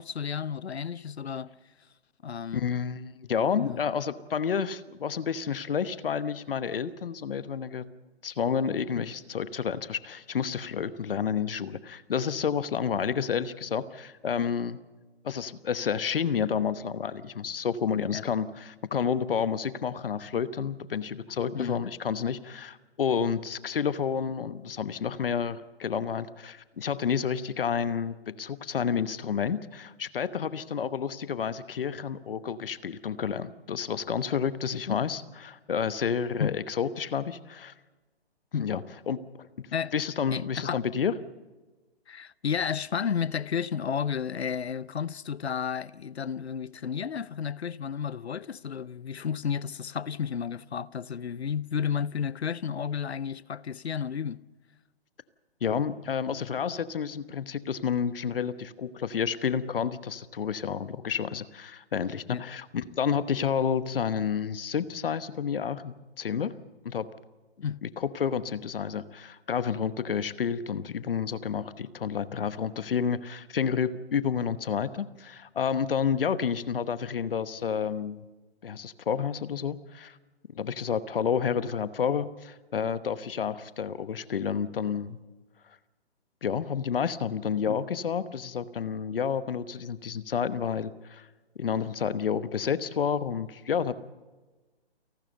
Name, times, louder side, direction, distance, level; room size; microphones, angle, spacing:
voice 1, 0.0-1.5 2.2-2.6 3.6-3.8 9.0-9.1 18.1-18.2 21.5-21.8 34.9-35.0 36.4-36.6 38.5-38.7 39.7-39.9 40.3-40.8 42.1-54.4 61.3-61.4 62.3-62.4 67.6-67.8 87.7-87.8, left 7 dB, 80° left, 0.7 m, -32 dB
voice 2, 2.5-7.9 8.2-14.8 15.2-37.7 38.6-41.1 55.6-66.6 66.8-67.1 67.8-78.2 78.6-80.2 80.5-85.2 86.4-91.3 91.6-93.9, left 7 dB, 60° left, 1.1 m, -30 dB
29.0 x 12.0 x 7.9 m
figure-of-eight pair, 135°, 32 cm